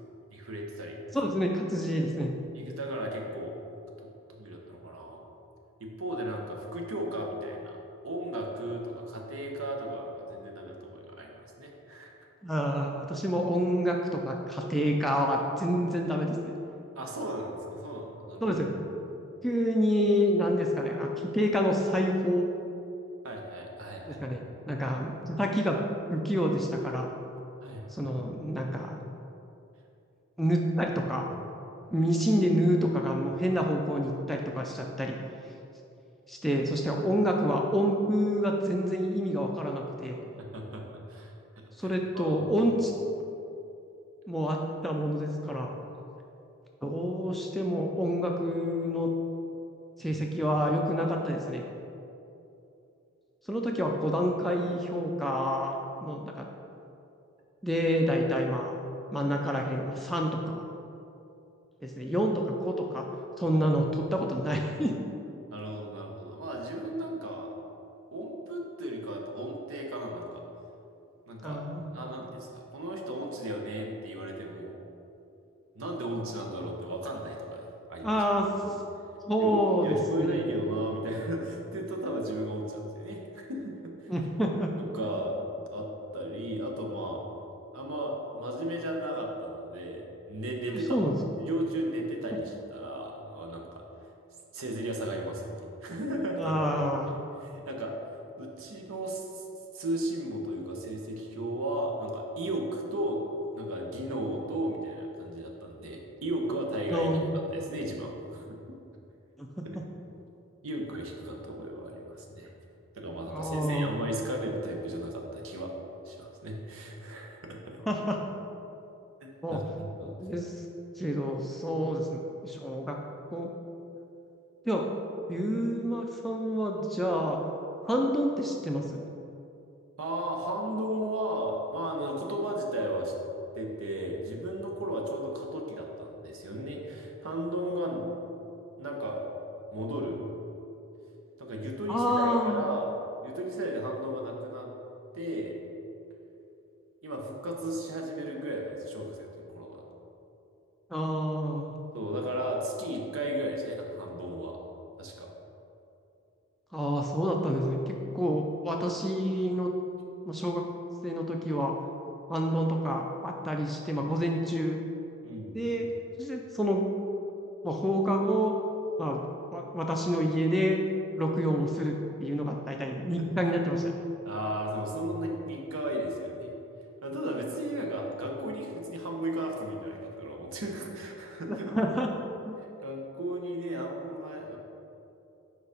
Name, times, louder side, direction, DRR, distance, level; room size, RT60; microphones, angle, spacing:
voice 1, 0.3-1.0 2.5-3.5 4.3-5.2 5.8-7.8 8.0-12.1 17.0-18.6 23.2-24.2 27.6-27.9 40.4-40.8 41.1-42.5 50.0-50.2 63.4-63.7 65.5-67.5 68.1-70.4 71.3-71.6 71.9-74.7 75.8-78.2 78.6-78.7 79.4-83.9 84.8-85.4 85.7-85.9 86.1-87.2 87.7-91.0 91.4-93.8 94.5-96.6 97.1-97.9 98.4-99.4 99.7-103.2 103.5-107.2 107.5-108.7 109.6-109.8 110.6-112.5 112.9-115.7 116.0-118.0 119.2-120.1 130.0-133.1 133.5-138.1 138.8-139.3 139.7-140.2 141.4-142.9 143.2-144.7 145.1-145.5 147.0-149.8 151.9-154.6 155.0-155.3 165.2-165.7 174.2-176.5 177.0-181.7 182.6-184.6, right 1 dB, 80° right, 1 dB, 0.8 m, -35 dB
voice 2, 1.1-2.3 12.4-16.5 18.4-18.7 19.4-21.1 21.3-22.5 24.1-24.4 24.7-25.8 26.1-27.1 27.9-29.0 30.4-31.3 31.9-35.2 36.3-40.2 41.8-42.9 44.3-45.7 46.8-49.1 50.0-51.6 53.5-55.7 56.0-56.5 57.6-58.8 59.1-60.6 61.8-63.0 63.4-64.9 71.4-71.9 78.0-78.5 79.3-80.4 84.1-84.7 90.7-91.2 96.4-97.1 106.9-107.3 109.4-109.5 113.3-114.0 117.9-118.2 119.4-119.6 120.2-120.5 121.0-123.0 123.3-123.5 124.7-124.8 125.3-127.4 127.8-129.0 141.9-142.6 150.9-151.7 156.7-159.7 160.3-160.6 161.0-161.7 162.3-164.8 165.5-165.9 166.2-166.9 167.6-168.5 169.0-169.2 169.5-170.8 171.2-171.9 172.2-173.8 181.5-182.1 182.4-182.6, equal, ahead, -1 dB, 0.4 m, -28 dB
4.8 x 4.6 x 5.1 m, 2.7 s
head